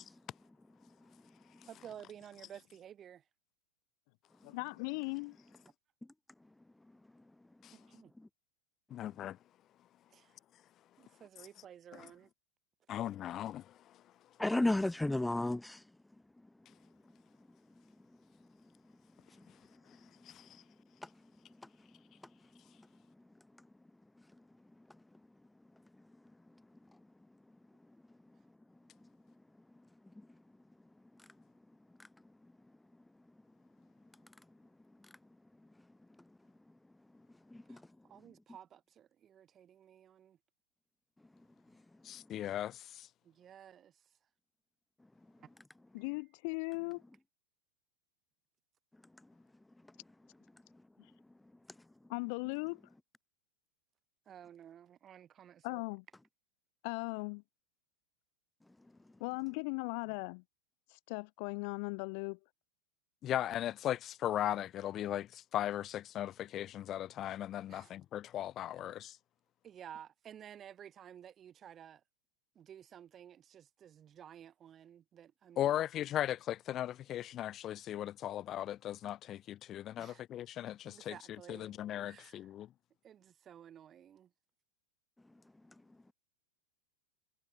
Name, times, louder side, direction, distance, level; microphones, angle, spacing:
voice 1, 1.7-3.2 7.7-8.1 10.1-10.4 11.0-12.3 37.7-37.8 38.1-40.4 43.2-44.0 45.4-45.5 46.0-46.2 54.3-55.8 60.1-60.2 67.7-68.0 69.6-72.0 72.6-75.8 80.0-80.2 80.8-81.8 82.0-82.5 83.0-84.3, right 9 dB, 25° right, 3.6 m, -54 dB
voice 2, 4.4-5.4 45.9-47.0 52.1-52.8 55.6-56.0 56.8-57.4 59.2-60.4 60.9-62.4, left 34 dB, 55° left, 0.6 m, -38 dB
voice 3, 8.9-9.4 12.0-12.1 12.9-14.0 20.2-20.6 42.0-43.1 63.2-69.2 75.6-81.2 81.5-82.7, left 12 dB, 35° left, 1.5 m, -37 dB
voice 4, 14.4-15.9 21.0-21.1 21.6-21.7 31.2-31.3 32.0-32.1 35.0-35.1 37.5-37.8, left 2 dB, 5° left, 0.6 m, -33 dB
supercardioid pair, 135°, 0 cm